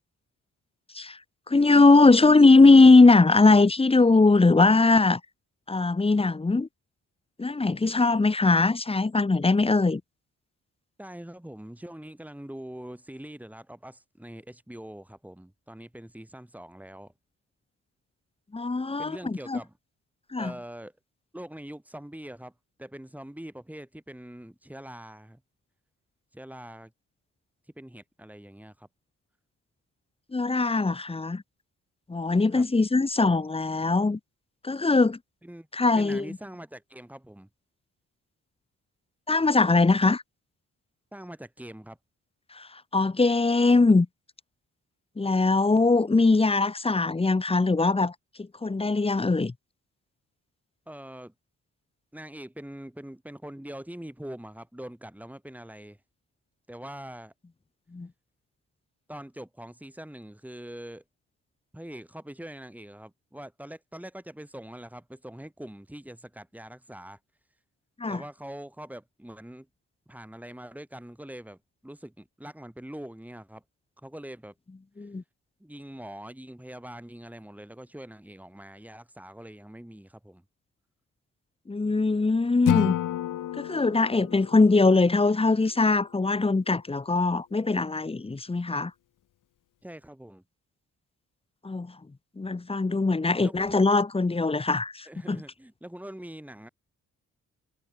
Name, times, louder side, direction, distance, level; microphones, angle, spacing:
voice 1, 1.5-5.2 5.7-6.7 7.4-10.0 18.5-19.6 20.3-20.5 30.3-31.4 32.1-34.2 34.6-35.2 35.7-36.4 39.3-40.2 42.5-44.1 45.2-48.1 48.6-49.5 57.9-58.1 68.0-68.2 75.0-75.2 81.7-83.0 83.6-88.9 91.6-91.9 92.4-95.4, left 3 dB, 20° left, 1.1 m, -21 dB
voice 2, 11.0-17.1 19.0-19.7 20.4-20.9 21.3-22.5 22.8-25.4 26.3-26.9 27.6-28.9 32.5-32.7 35.4-35.7 35.9-37.5 41.1-42.0 50.9-51.3 52.1-56.0 56.7-57.3 59.1-61.0 61.7-67.2 68.1-69.7 70.1-73.6 74.0-74.5 75.0-75.2 75.6-80.4 89.8-90.4 93.4-93.8 95.0-96.7, right 1 dB, 5° right, 7.5 m, -43 dB
Acoustic guitar / Strum, 82.7-85.8, left 12 dB, 75° left, 0.9 m, -31 dB
cardioid pair, 100°, 31 cm